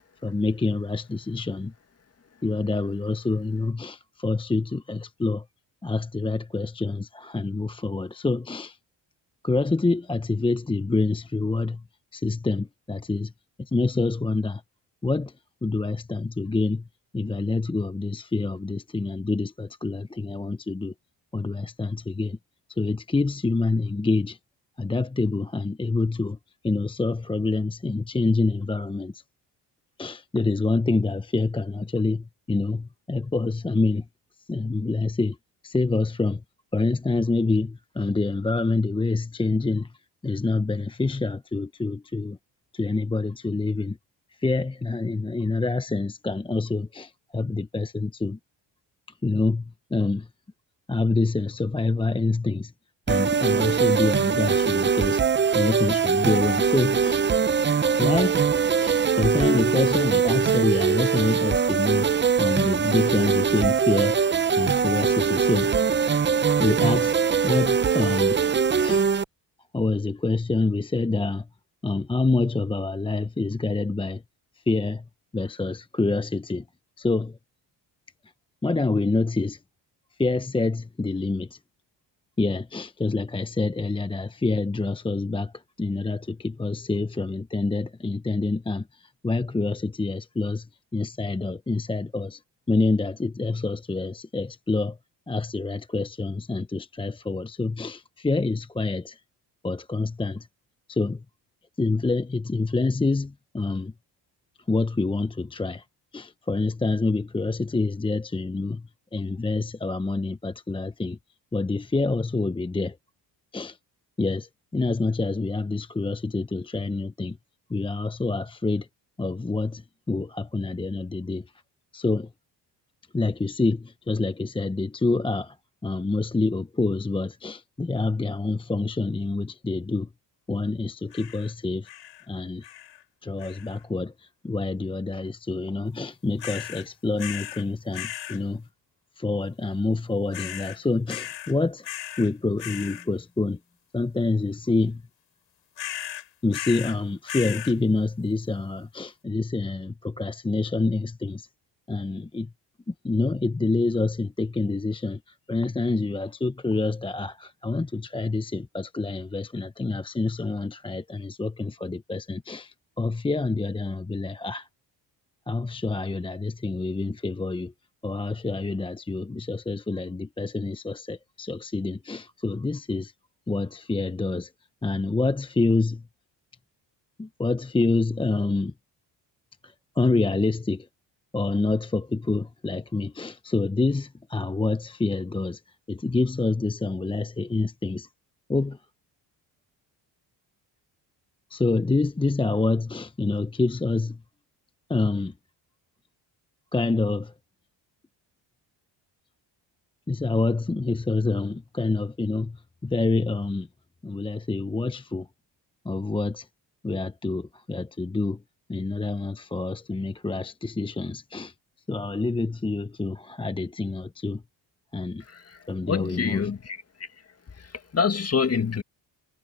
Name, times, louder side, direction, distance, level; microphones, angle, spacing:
voice 1, 0.2-1.7 2.4-5.4 5.8-8.8 9.4-11.8 12.1-13.3 13.6-14.6 15.0-15.3 15.6-16.9 17.1-20.9 21.3-22.4 22.7-24.4 24.8-26.4 26.6-29.2 30.0-34.1 34.5-35.4 35.6-36.4 36.7-39.9 40.2-42.4 42.7-44.0 44.4-48.4 49.2-50.3 50.9-52.7 53.1-55.2 55.5-57.3 57.9-58.5 58.8-62.1 62.4-64.2 64.6-65.7 66.5-68.5 68.8-69.1 69.7-71.5 71.8-74.2 74.7-75.1 75.3-76.6 77.0-77.4 78.6-79.6 80.2-81.6 82.4-92.4 92.7-95.0 95.3-99.2 99.6-100.5 100.9-101.2 101.8-103.9 104.7-105.8 106.1-111.2 111.5-113.0 113.5-113.8 114.2-117.4 117.7-118.9 119.2-121.5 121.9-122.3 123.1-125.6 125.8-130.1 130.5-131.9 132.3-132.7 133.2-138.7 139.2-141.9 142.2-143.6 143.9-145.0 146.4-151.5 151.9-152.5 152.9-164.7 165.5-167.7 168.0-173.1 173.5-174.5 174.8-176.1 177.2-178.7 179.6-180.9 181.3-185.6 185.9-188.1 188.5-188.8 191.5-194.2 194.9-195.3 196.7-197.3 200.1-203.7 204.0-205.3 205.8-206.5 206.8-208.4 208.7-211.5 211.9-214.4 214.9-215.2 215.7-216.5, left 3 dB, 10° left, 0.7 m, -27 dB
sound 1, 53.1-69.2, right 6 dB, 25° right, 0.7 m, -22 dB
sound 2, 131.1-131.5 131.9-132.3 132.6-133.0 133.4-133.8 136.4-136.9 137.2-137.6 137.9-138.4 140.3-140.8 141.1-141.5 141.8-142.3 142.6-143.1 145.8-147.0 147.3-147.8, left 12 dB, 70° left, 4.3 m, -36 dB
voice 2, 215.9-216.8 217.9-218.8, left 6 dB, 35° left, 2.1 m, -25 dB
cardioid pair, 90°, 44 cm